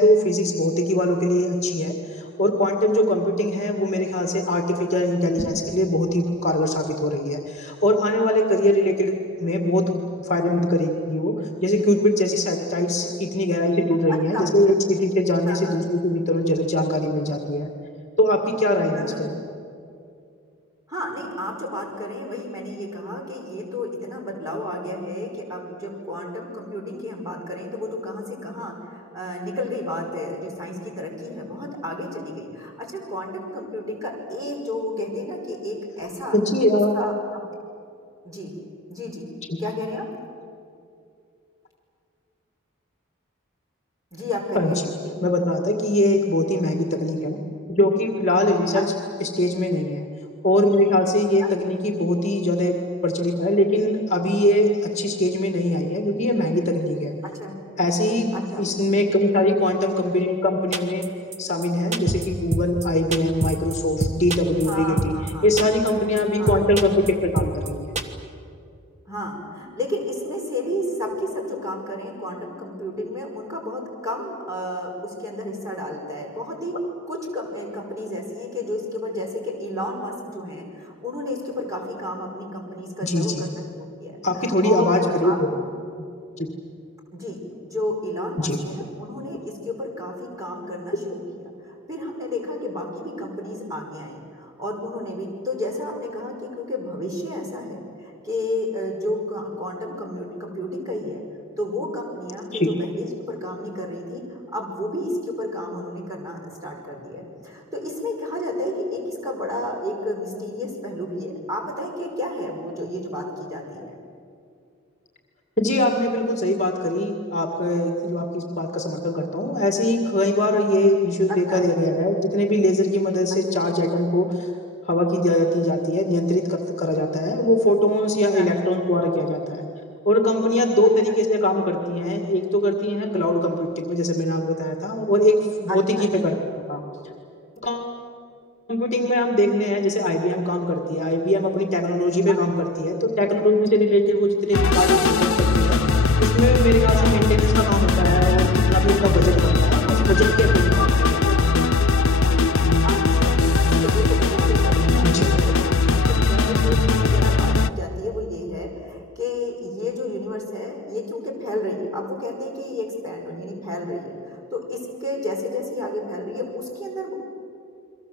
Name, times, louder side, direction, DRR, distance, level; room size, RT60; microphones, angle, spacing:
voice 1, 0.0-17.7 18.2-19.3 36.3-36.9 44.5-44.7 45.2-47.4 47.7-48.9 49.2-50.0 50.4-57.1 57.8-61.0 61.4-65.1 65.4-67.9 83.0-83.4 84.2-85.5 86.4-86.5 88.4-88.6 102.5-102.7 115.6-124.5 124.9-129.6 130.1-136.4 136.7-136.8 137.6-137.9 138.7-151.4 155.0-155.3, left 1 dB, 35° left, 4 dB, 2.0 m, -21 dB
voice 2, 14.1-14.8 15.5-15.8 18.9-19.4 20.9-36.4 36.7-37.4 38.2-38.5 38.9-39.3 39.6-40.1 44.1-45.2 48.7-48.9 51.4-51.8 57.2-57.5 58.3-58.6 64.6-65.5 66.4-66.6 69.1-76.8 77.1-85.6 87.1-101.2 101.6-113.9 121.3-121.7 123.5-123.6 128.3-128.5 135.7-136.3 142.3-142.4 146.9-147.3 152.8-155.6 155.9-167.1, left 1 dB, 15° right, 0 dB, 5.3 m, -31 dB
sound 1, 60.7-61.1 61.3-61.4 61.6-61.7 61.9-62.3 62.5-62.8 63.1-63.7 64.0-65.3 65.6-65.9 66.2-66.3 66.5-67.1 67.4-67.7 68.0-68.1, right 2 dB, 35° right, 1.4 m, -24 dB
sound 2, 144.5-157.7, left 4 dB, 85° left, 0.7 m, -19 dB
29.5 x 23.0 x 7.7 m, 2.4 s
head